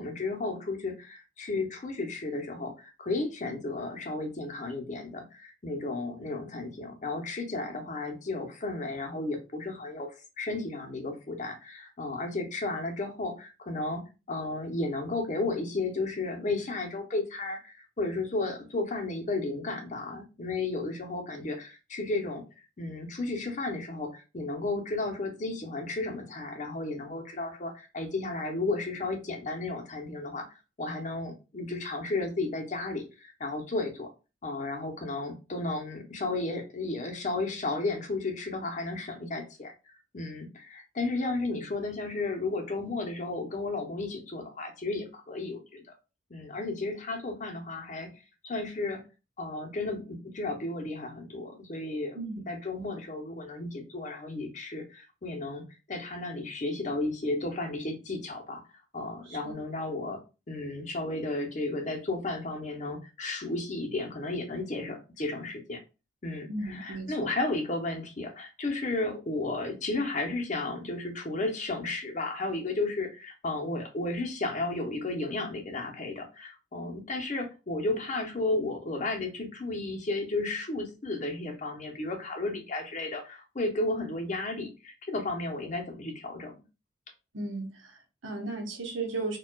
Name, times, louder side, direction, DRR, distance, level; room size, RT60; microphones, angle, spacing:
voice 1, 0.0-22.4 22.8-30.5 30.8-34.1 34.4-39.7 40.1-45.8 46.3-48.1 48.4-49.0 49.4-52.2 52.5-55.6 55.9-58.6 58.9-60.2 60.5-65.8 66.2-86.6, left 2 dB, 40° left, 4 dB, 0.7 m, -33 dB
voice 2, 52.1-52.5 59.3-59.5 66.5-67.2 87.3-89.4, right 2 dB, 85° right, 3 dB, 0.9 m, -35 dB
4.4 x 2.3 x 2.2 m, 0.30 s
head